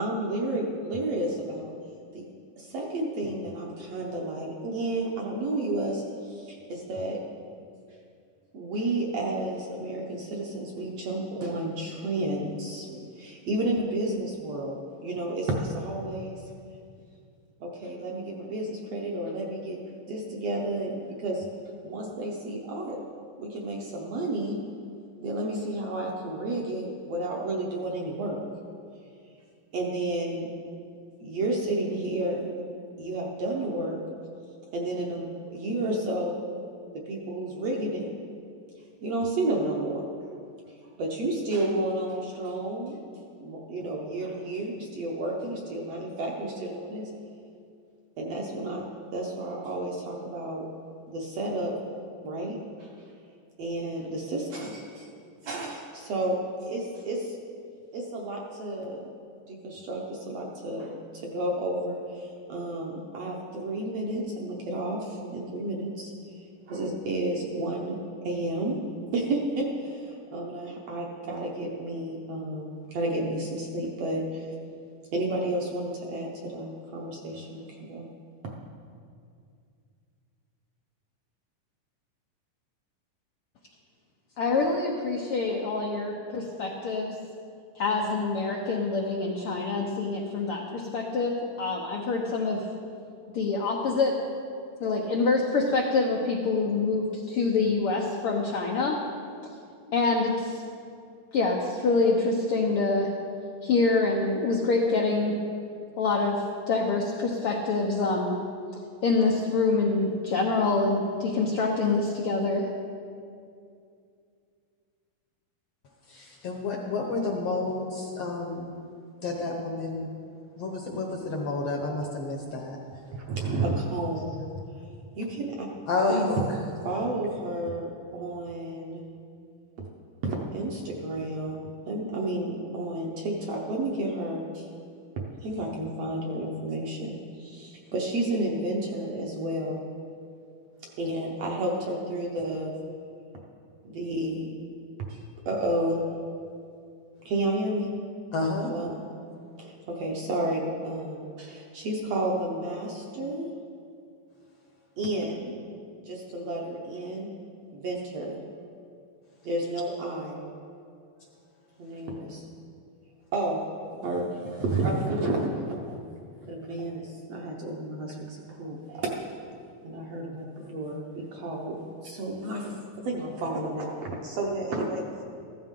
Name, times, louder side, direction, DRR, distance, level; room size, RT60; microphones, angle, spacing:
voice 1, 0.0-1.7 2.1-2.3 2.6-7.2 8.5-16.4 17.6-19.8 20.1-21.4 21.8-23.1 23.4-24.6 25.2-28.4 29.7-30.5 31.2-32.5 33.0-34.0 34.7-36.4 36.9-38.1 39.0-40.3 41.0-43.0 43.3-47.1 48.2-48.8 49.1-50.7 51.1-51.8 52.2-52.9 53.6-55.1 55.4-57.4 57.9-59.1 59.5-68.8 69.1-74.5 75.1-78.1 78.4-78.5 123.1-124.4 125.1-125.7 126.0-126.3 126.8-129.0 130.2-134.7 135.2-139.8 140.8-142.7 143.8-144.5 145.1-145.2 145.4-146.0 147.2-147.9 148.7-148.9 149.6-153.5 155.0-155.5 156.0-157.3 157.7-158.4 159.4-160.4 161.8-162.4 163.3-163.6 164.0-166.2 166.4-169.1 169.8-175.0, right 1 dB, 65° right, -1 dB, 1.7 m, -31 dB
voice 2, 84.4-87.2 87.7-92.6 93.3-94.2 94.8-99.0 99.9-100.6 101.3-103.1 103.6-105.4 106.0-108.4 109.0-112.7, left 3 dB, 90° left, -1 dB, 1.2 m, -26 dB
voice 3, 116.1-118.7 119.2-120.1 120.6-122.8 125.9-126.4 148.3-148.7, left 3 dB, 65° left, 0 dB, 1.6 m, -30 dB
15.0 x 12.5 x 3.8 m, 2.4 s
omnidirectional pair, 3.9 m